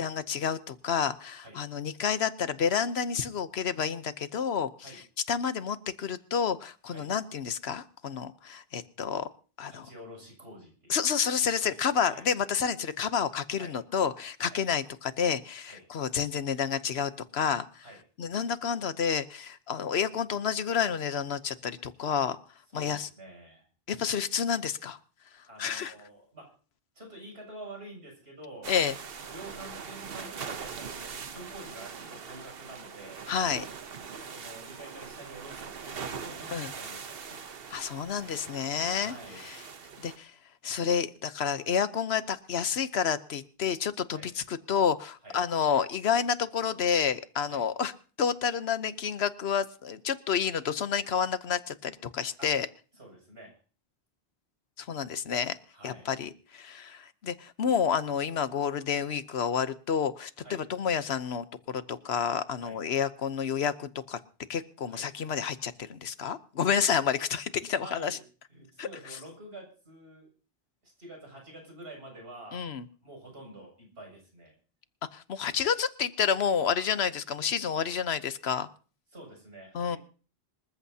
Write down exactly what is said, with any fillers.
段が違うとか、はい。あの、にかいだったらベランダにすぐ置ければいいんだけど、はい。下まで持ってくると、この、はい。なんて言うんですかこの、えっと、あの、書き下ろし工事っていうそ、そう、それそれそれ、カバーで、はい。またさらにそれカバーをかけるはい。のと、かはい。けないとかで、はい。こう、全然値段が違うとか、はい。でなんだかんだで、あの、エアコンと同じぐらいの値段になっちゃったりとか、まあ、やす、そうですね。やっぱそれ普通なんですか？あのーまあ、ちょっと言い方は悪いんですけど、ええ、量産店さんとかも普通工事が結構高額なので、はい。そのにかいから下に下ろすっていうこともうん。あります。あ、そうなんですね。はい。で、それ、だからエアコンがた安いからって言って、ちょっと飛びつはい。くと、はい。あの、意外なところで、あはい。の、トータルなね、金額は、ちょっといいのとそんなに変わんなくなっちゃったりとかしあ、て、そうですね。そうなんですね。やはい。っぱり。で、もう、あの、今、ゴールデンウィークが終わると、例えば、はい。ともやさんのところとか、あの、はい。エアコンの予約とかって結構もうはい。先まで入っちゃってるんですか？ごめんなさい、あまり具体的なおあ、話。そうですね。ろくがつ、しちがつ、はちがつぐらいまでは、うん。もうほとんどいっぱいですね。あ、もうはちがつって言ったらもう、あれじゃないですか。もうシーズン終わりじゃないですか。そうですね。うん。はい。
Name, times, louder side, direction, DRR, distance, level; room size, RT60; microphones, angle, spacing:
voice 1, 0.0-4.7 5.3-9.3 9.6-9.9 10.9-17.8 18.2-22.4 22.7-23.1 23.9-25.0 25.6-25.9 28.7-29.0 33.3-33.7 36.5-36.7 37.7-39.6 40.0-40.3 40.6-47.9 48.2-52.7 54.8-55.6 55.8-64.2 64.5-68.2 68.8-68.9 72.5-72.9 75.1-78.7 79.7-80.0, left 7 dB, 85° left, 13 dB, 1.1 m, -29 dB
voice 2, 9.7-11.0 11.6-11.8 12.1-12.3 13.6-13.8 14.5-14.6 15.6-15.8 17.8-18.0 22.7-23.7 25.5-26.5 26.9-28.7 29.3-33.2 34.2-37.4 39.0-39.5 44.1-44.3 45.2-45.4 47.4-47.6 52.4-52.5 52.9-53.5 55.7-56.1 60.4-60.6 62.6-62.8 64.9-65.0 67.8-68.2 68.5-70.3 70.8-72.6 73.0-74.5 79.1-80.0, right 1 dB, 85° right, 1 dB, 7.4 m, -47 dB
sound 1, 28.6-40.2, right 6 dB, 65° right, 1.2 m, -42 dB
26.5 x 14.0 x 2.8 m, 0.39 s
omnidirectional pair, 1.0 m